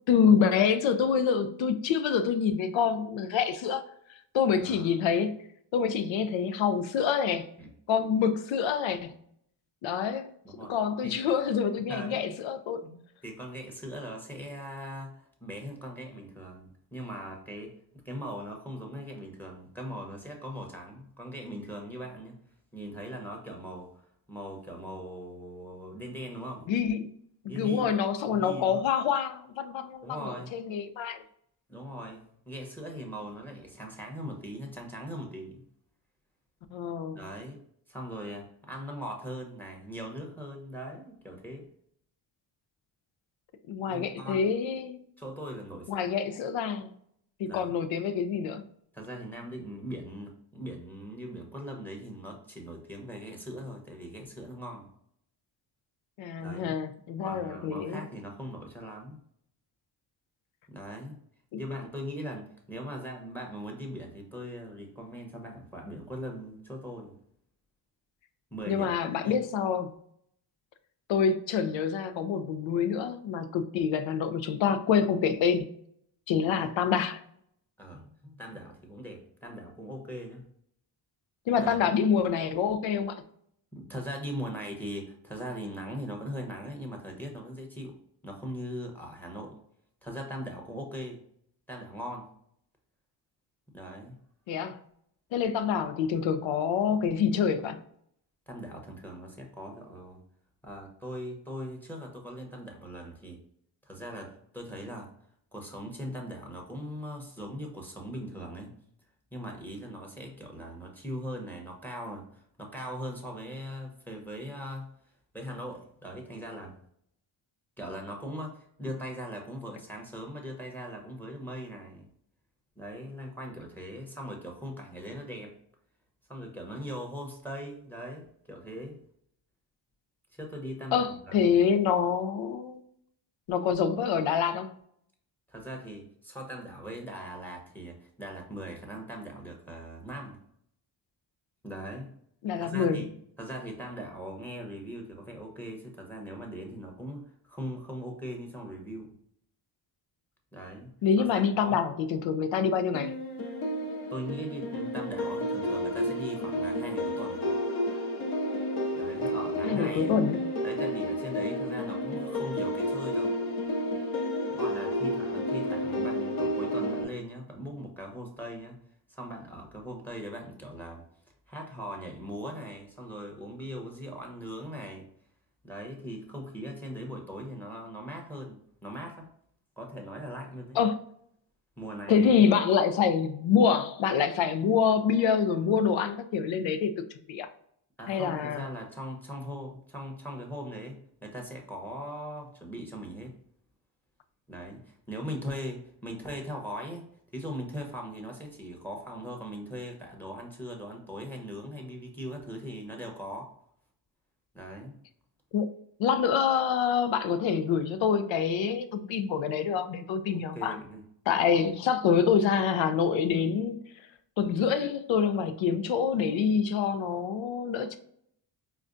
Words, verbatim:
Từ bé đến giờ tôi bây giờ tôi chưa bao giờ tôi nhìn thấy con ghẹ sữa. Tôi mới chỉ nhìn thấy, tôi mới chỉ nghe thấy hàu sữa này, con mực sữa này, đấy. Đúng rồi. Còn tôi chưa bao giờ tôi nghe Đấy, ghẹ sữa. Tôi thì con ghẹ sữa nó sẽ à, bé hơn con ghẹ bình thường, nhưng mà cái cái màu nó không giống con ghẹ bình thường, cái màu nó sẽ có màu trắng. Con ghẹ bình thường như bạn nhé, nhìn thấy là nó kiểu màu màu kiểu màu đen đen đúng không? ghi, Ghi đúng rồi, ghi nó xong rồi nó ghi có đúng, hoa hoa văn văn văn đúng văn ở rồi, trên cái mai. đúng rồi. Ghẹ sữa thì màu nó lại sáng sáng hơn một tí, nó trắng trắng hơn một tí. Ờ. Đấy, xong rồi à, ăn nó ngọt hơn này, nhiều nước hơn đấy, kiểu thế. Ngoài Nhưng ghẹ ngon, thế, chỗ tôi là nổi ngoài ghẹ sữa ra thì đấy. còn nổi tiếng với cái gì nữa? Thật ra thì Nam Định biển biển như biển Quất Lâm đấy thì nó chỉ nổi tiếng về ghẹ sữa thôi, tại vì ghẹ sữa nó ngon. À, Đấy, à ra còn là à, món thế. khác thì nó không nổi cho lắm. Đấy, như bạn tôi nghĩ là nếu mà ra bạn mà muốn đi biển thì tôi recommend cho bạn quả biển Quất Lâm chỗ tôi, mười Nhưng điểm mà bạn biết sao không? Tôi chợt nhớ ra có một vùng núi nữa mà cực kỳ gần Hà Nội mà chúng ta quên không kể tên, chính là Tam Đảo. ở Tam Đảo thì cũng đẹp, Tam Đảo cũng ok nhá. Nhưng mà Tam Đảo đi mùa này có ok không ạ? Thật ra đi mùa này thì thật ra thì nắng thì nó vẫn hơi nắng ấy, nhưng mà thời tiết nó vẫn dễ chịu, nó không như ở Hà Nội. Thật ra Tam Đảo cũng ok, Tam Đảo ngon. Đấy, Thế à? Thế lên Tam Đảo thì thường thường có cái gì chơi hả bạn? Tam Đảo thường thường nó sẽ có kiểu à, tôi tôi trước là tôi có lên Tam Đảo một lần thì thật ra là tôi thấy là cuộc sống trên Tam Đảo nó cũng ờ, giống như cuộc sống bình thường ấy, nhưng mà ý là nó sẽ kiểu là nó chill hơn này, nó cao nó cao hơn so với với với, ờ, với Hà Nội. Đấy, thành ra là kiểu là nó cũng ờ, đưa tay ra là cũng với sáng sớm, mà đưa tay ra là cũng với được mây này. Đấy, loanh quanh kiểu thế, xong rồi kiểu khung cảnh ở đấy nó đẹp, xong rồi kiểu nó nhiều homestay đấy, kiểu thế. Trước tôi đi Tam Đảo Ơ, lần. thế nó nó có giống với ở Đà Lạt không? Thật ra thì so Tam Đảo với Đà Lạt thì Đà Lạt mười khả năng Tam Đảo được uh, năm. Đấy, Đà thật Lạt ra mười. thì thật ra thì Tam Đảo nghe review thì có vẻ ok, chứ thật ra nếu mà đến thì nó cũng không không ok như trong review. Đấy, Nếu nó như mà sẽ đi Tam có, Đảo thì thường thường người ta đi bao nhiêu ngày? tôi nghĩ đi Tam Đảo thường thường người ta sẽ đi khoảng là hai ngày một tuần. Đấy, ở ngắn Hai ngày cuối ngày. tuần. Đấy, tại vì ở trên đấy thật ra nó cũng không nhiều cái chơi đâu, gọi là thi thoảng thi thoảng bạn ở cuối tuần bạn lên nhá, bạn book một cái homestay nhá, xong bạn ở cái homestay đấy bạn kiểu là hát hò nhảy múa này, xong rồi uống bia uống rượu ăn nướng này. Đấy, thì không khí ở trên đấy buổi tối thì nó nó mát hơn, nó mát lắm, có thể nói là lạnh luôn đấy. Ơ, Mùa thế này thì bạn lại phải mua à? Bạn lại phải mua bia rồi mua đồ ăn các kiểu lên đấy để tự chuẩn bị à? à Hay không, thật ra là là trong trong hôm trong trong cái hôm đấy người ta sẽ có chuẩn bị cho mình hết. Đấy, nếu mình thuê mình thuê theo gói ấy, thí dụ mình thuê phòng thì nó sẽ chỉ có phòng thôi, còn mình thuê cả đồ ăn trưa, đồ ăn tối hay nướng hay bê bê kiu các thứ thì nó đều có. Đấy, lát nữa bạn có thể gửi cho tôi cái thông tin của cái đấy được không để tôi tìm hiểu ok bạn? bạn ơi. Tại sắp tới tôi ra Hà Nội đến tuần rưỡi, tôi đang phải kiếm chỗ để đi cho nó đỡ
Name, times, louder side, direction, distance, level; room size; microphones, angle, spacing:
voice 1, 0.1-3.8 4.3-5.4 5.7-7.5 7.9-9.1 9.8-10.3 10.7-12.8 26.7-27.1 27.4-31.2 36.7-37.2 43.7-45.0 45.9-46.9 47.4-48.6 56.2-58.0 61.5-61.6 68.7-69.9 71.1-75.7 76.3-77.2 81.5-83.2 94.5-94.8 95.3-97.8 130.9-132.8 133.5-134.7 142.4-143.0 151.0-153.2 159.6-160.4 180.8-180.9 182.1-186.9 187.3-187.5 188.1-188.7 205.5-205.7 206.0-210.8 211.3-213.8 214.4-218.0, left 7 dB, 80° left, 0.6 m, -26 dB
voice 2, 4.6-5.0 7.6-7.7 10.4-10.7 11.0-11.2 11.9-12.2 12.8-17.7 18.0-22.4 22.7-23.9 24.3-26.6 27.5-27.9 28.2-28.8 30.0-30.5 31.7-35.6 37.1-37.6 37.9-41.7 43.9-44.5 45.2-45.9 47.5-47.7 48.9-54.9 56.4-56.7 57.2-59.2 60.7-61.1 61.6-67.2 68.5-69.4 76.4-76.7 77.8-80.4 81.6-81.8 83.7-87.9 88.2-89.5 90.0-91.2 91.7-92.2 93.7-94.2 98.5-100.2 100.6-103.4 103.9-105.1 105.5-108.7 109.3-114.9 115.3-116.8 117.8-122.1 122.8-125.5 126.3-129.0 130.3-131.6 135.5-140.4 141.6-142.1 142.6-149.1 150.5-151.8 154.1-157.5 158.9-160.2 160.6-163.4 164.5-168.8 169.1-171.0 171.5-175.1 175.6-179.3 179.8-180.8 181.8-182.3 188.0-193.3 194.5-197.1 197.3-203.5 204.5-204.9 210.3-211.0, equal, 5° left, 0.8 m, -40 dB
sound 1, 152.9-167.0, equal, 55° left, 0.9 m, -31 dB
4.9 x 2.2 x 2.5 m
cardioid pair, 100°, 45 cm